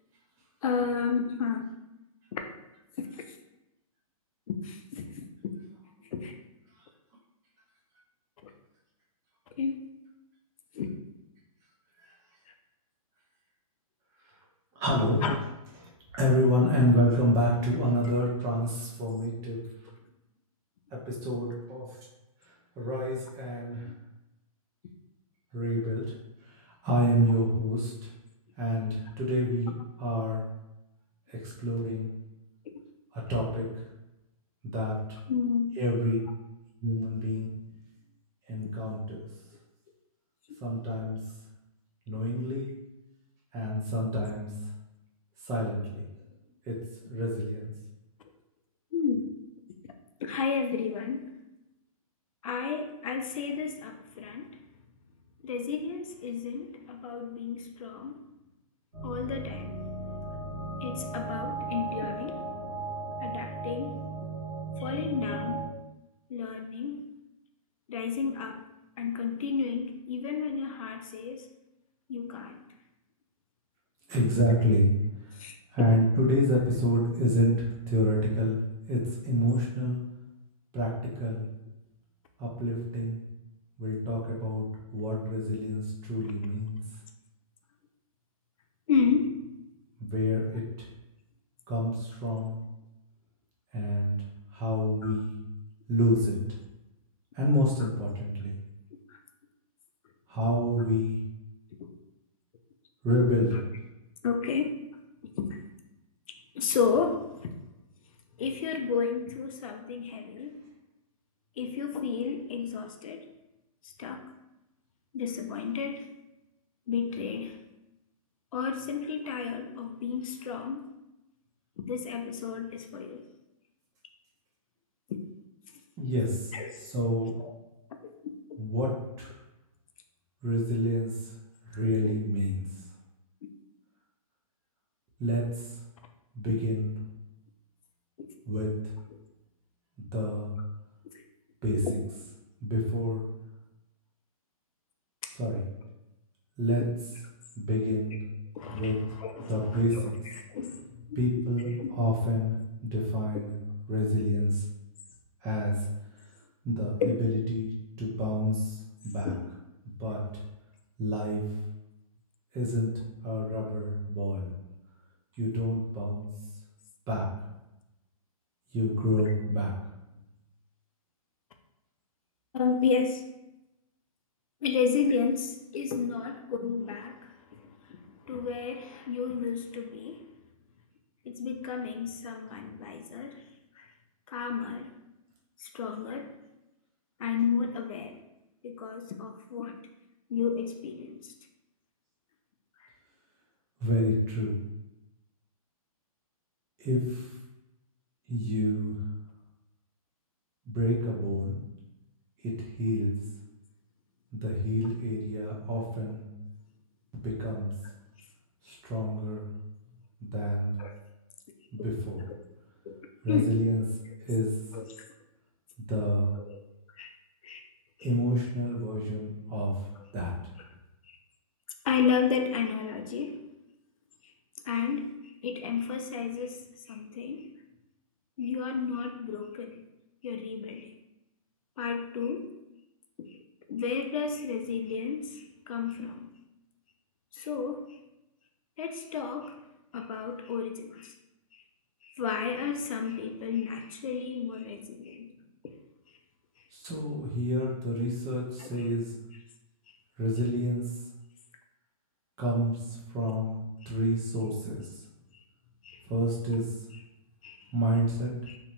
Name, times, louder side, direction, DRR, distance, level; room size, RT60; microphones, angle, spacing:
voice 1, 0.6-1.7 2.3-2.4 3.0-3.2 4.5-5.5 6.1-6.3 8.4-8.5 9.6-9.8 10.7-10.9 15.2-15.4 32.7-32.8 35.3-35.8 48.9-49.3 50.2-51.3 52.4-54.6 55.4-58.2 59.0-59.8 60.8-62.4 63.2-64.0 64.8-65.7 66.3-67.1 67.9-68.6 69.0-71.5 72.1-72.6 75.4-75.6 88.9-89.4 95.0-95.1 101.8-101.9 104.2-104.8 105.4-105.6 106.5-107.5 108.4-110.6 111.6-113.2 114.0-114.3 115.1-116.1 116.9-117.6 118.5-120.9 121.8-123.2 125.1-125.2 126.5-126.8 127.4-127.5 128.0-128.6 132.0-132.2 133.4-133.5 136.5-136.6 138.2-138.3 141.7-141.9 148.6-150.1 150.5-150.8 151.1-151.2 151.8-151.9 157.0-157.2 159.2-159.4 172.5-173.2 174.6-177.7 178.3-180.2 181.3-183.4 183.8-183.9 184.3-184.9 185.6-186.3 187.2-188.2 188.6-189.8 190.3-191.2 208.7-208.8 210.8-210.9 211.8-211.9 212.9-213.0 213.3-213.6 214.7-214.9 216.5-216.6 217.0-217.1 217.4-217.6 221.8-223.4 224.7-226.6 226.9-227.5 228.4-229.8 230.2-230.9 231.8-232.5 233.2-233.3 233.7-236.3 237.3-238.0 238.8-239.6 239.9-241.1 242.0-245.3 248.6-248.9 255.8-256.0 257.4-257.6 258.5-258.6, left 6 dB, 65° left, 5 dB, 0.4 m, -32 dB
voice 2, 14.8-15.2 16.1-19.6 20.9-21.9 22.8-23.9 25.5-26.1 26.8-28.1 28.6-30.4 31.3-32.1 33.1-33.6 34.6-35.0 35.8-36.2 36.8-37.5 38.5-39.2 40.6-41.2 42.1-42.7 43.5-44.5 45.4-46.0 46.7-46.8 47.0-47.7 74.1-74.9 75.7-78.6 78.9-80.0 80.7-80.9 81.2-81.4 82.4-83.2 83.8-84.6 84.9-86.8 90.0-90.9 91.7-92.6 93.7-94.2 94.5-95.4 95.9-96.4 97.3-98.5 100.3-101.2 103.0-103.6 126.0-126.5 126.8-127.3 128.6-128.9 129.2-129.4 130.4-131.3 131.7-132.6 135.2-135.4 136.3-136.9 138.5-138.7 140.0-140.5 141.6-141.8 142.6-143.3 145.4-145.6 146.6-146.8 147.6-148.2 148.7-148.9 149.5-150.1 151.2-152.6 152.8-153.5 153.9-154.7 155.4-155.8 156.6-157.7 158.0-158.8 159.0-159.3 159.9-160.2 161.0-161.4 162.5-162.9 163.2-164.5 165.4-166.3 167.1-167.3 168.7-169.7 193.8-194.6 196.8-197.3 198.3-199.0 200.7-201.6 202.4-203.1 204.3-206.3 207.1-207.7 208.6-209.5 210.2-210.8 211.7-212.2 213.2-213.8 214.3-214.5 215.8-216.3 218.0-219.7 220.1-220.3 246.7-249.1 250.2-250.8 252.4-254.8 256.1-256.7 257.7-258.3, equal, 15° right, -3 dB, 0.4 m, -28 dB
sound 1, 58.9-65.7, right 3 dB, 85° right, 1.2 m, -36 dB
2.8 x 2.0 x 2.8 m, 0.93 s
hypercardioid pair, 145°, 19 cm